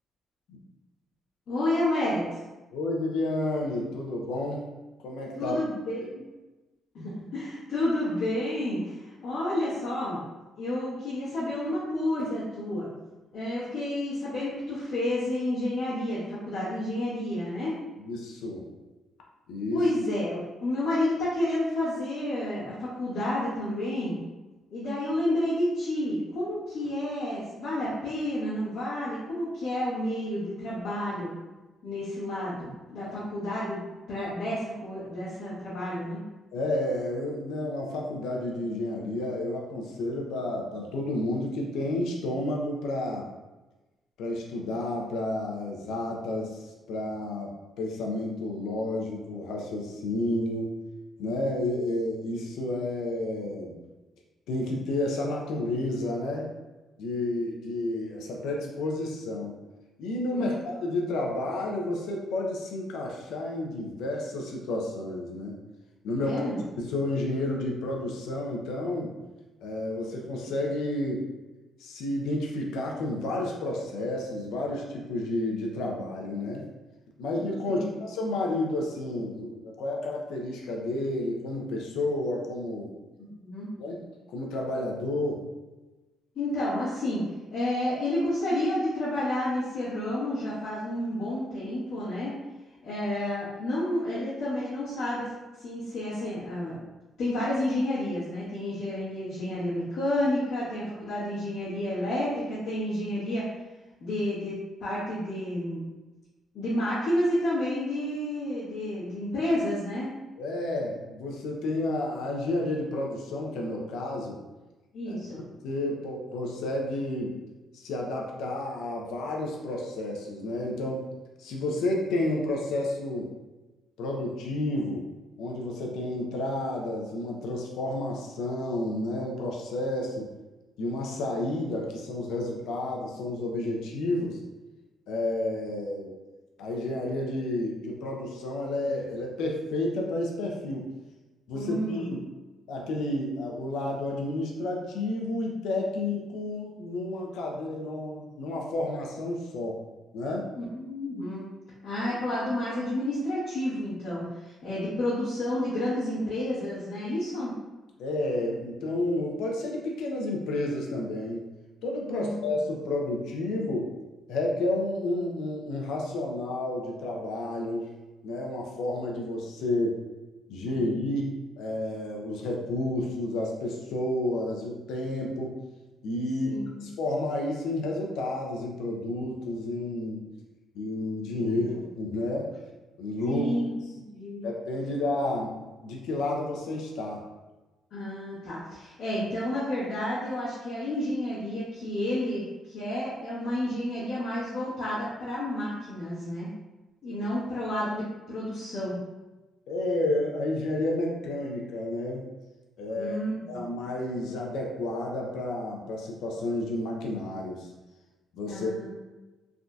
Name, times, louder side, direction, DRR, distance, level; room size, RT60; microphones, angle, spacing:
voice 1, 1.5-2.2 5.3-6.2 6.9-10.2 10.6-12.9 13.3-17.7 19.7-24.2 24.7-31.4 31.8-36.2 60.3-60.6 66.2-66.6 77.7-77.9 83.2-83.7 86.3-87.2 87.5-92.3 92.8-95.3 95.6-96.8 97.2-103.5 104.0-105.8 106.5-110.1 114.9-115.4 141.5-142.2 150.6-151.4 151.8-157.5 162.1-162.4 170.5-170.9 176.4-176.9 181.3-181.8 183.2-183.7 183.9-184.4 187.9-196.5 197.0-199.0 202.9-203.6 208.5-208.9, left 1 dB, 70° left, -12 dB, 1.1 m, -30 dB
voice 2, 2.7-4.7 5.0-5.6 18.0-18.7 19.5-19.9 33.0-33.2 36.5-43.3 44.2-50.8 51.2-53.8 54.5-56.5 57.0-59.6 60.0-65.5 66.0-66.4 66.8-69.1 69.6-71.3 71.8-76.6 77.2-82.9 83.8-84.0 84.3-85.4 110.4-114.4 115.1-115.2 115.6-117.4 117.7-121.1 121.4-123.3 124.0-125.1 125.4-130.3 130.8-134.4 135.1-136.1 136.6-140.9 141.5-142.2 142.7-149.8 150.1-150.5 158.0-161.5 161.8-163.9 164.3-167.9 168.2-170.0 170.5-175.6 176.0-180.3 180.7-182.5 183.0-183.5 184.4-187.2 199.7-202.3 202.8-203.2 203.5-207.7 208.3-208.8, left 1 dB, 85° left, 0 dB, 0.5 m, -31 dB
3.5 x 2.6 x 2.3 m, 1.1 s
cardioid pair, 90°, 0 cm